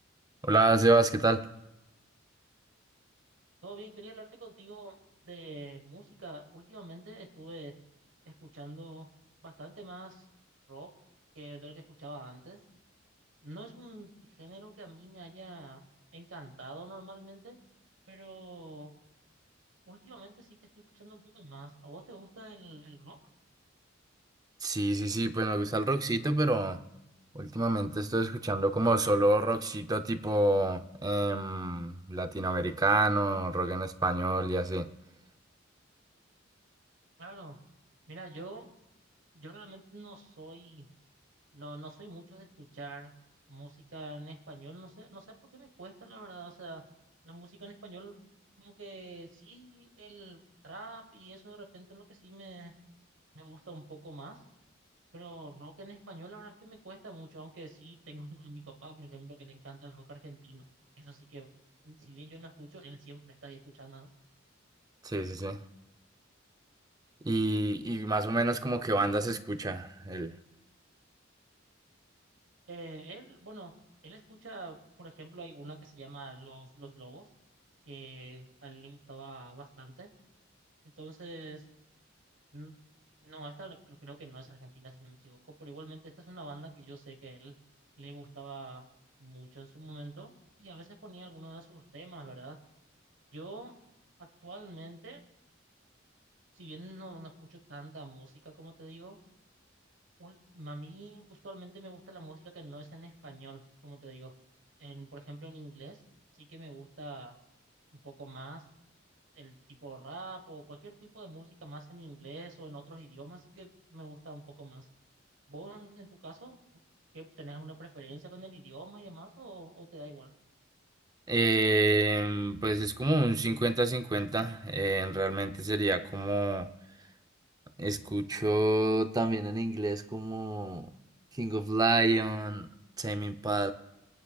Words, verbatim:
Hola, Sebas, ¿qué tal? Todo bien, quería hablarte contigo de música. Últimamente estuve escuchando bastante más rock que de lo que escuchaba antes. No es un género que a mí me haya encantado normalmente, pero últimamente sí que estoy escuchando un poco más. ¿A vos te gusta el, el rock? Sí, sí, sí, pues me gusta el rockcito, pero últimamente estoy escuchando como solo rockcito tipo em, latinoamericano, rock en español y así. Claro, mira, yo, yo realmente no soy, no, no soy mucho de escuchar música en español, no sé, no sé por qué me cuesta, la verdad, o sea, la música en español, como que sí, el rap y eso de repente es lo que sí me, me gusta un poco más, pero rock en español la verdad es que me cuesta mucho, aunque sí tengo a mi papá, por ejemplo, que le encanta el rock argentino, eso sí que, si bien yo no escucho, él siempre está ahí escuchando. Sí, sí, sí. Y, y más o menos como que banda se escucha el... Eh, él, bueno, él escucha, por ejemplo, hay una que se llama Los, Los Lobos, que a él le gustaba bastante. Entonces, n- no, esta cre- creo que no es argentina, si no me equivoco, pero igualmente esta es una banda que yo sé que a él le gustaba mucho en su momento y a veces ponía algunos de sus temas, ¿verdad? Yo actualmente, si bien no, no escucho tanta música como te digo, Ul- a mí usualmente me gusta la música que no es en español, como te digo. En, por ejemplo, en inglés sí que me gusta un poco más el tipo rap o cualquier tipo de música más en inglés o en otros idiomas, sí que me gusta un poco más. ¿Vos, en, en tu caso, qué, tenés una preferencia con el idioma y demás o, o te da igual? Em, pues es como un cincuenta-cincuenta, eh, realmente sería como... Escucho también en inglés como King of Lion, Tame Impala,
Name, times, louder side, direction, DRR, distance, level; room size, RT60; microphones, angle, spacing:
voice 1, 0.4-1.4 24.6-26.8 27.3-34.9 65.0-65.6 67.2-70.3 121.3-126.7 127.8-130.9 131.3-132.7 133.0-133.7, right 2 dB, 20° right, 8 dB, 0.6 m, -28 dB
voice 2, 3.6-5.0 5.2-7.7 8.2-9.1 9.4-10.3 10.7-10.9 11.3-12.6 13.4-15.8 16.1-17.6 18.1-18.9 19.8-23.2 37.2-37.6 38.1-38.7 39.3-40.9 41.5-43.1 43.5-46.8 47.2-52.7 53.3-54.4 55.1-60.7 61.0-61.5 61.8-64.1 72.7-73.7 74.0-77.3 77.9-80.1 81.0-81.7 82.5-82.7 83.2-87.5 88.0-88.8 89.2-92.6 93.3-93.8 94.2-95.2 96.5-99.2 100.2-104.3 104.8-106.0 106.3-107.4 107.9-108.7 109.3-114.9 115.5-116.6 117.1-120.3, right 2 dB, 70° right, 5 dB, 1.3 m, -47 dB
26.5 x 9.3 x 2.4 m, 0.91 s
head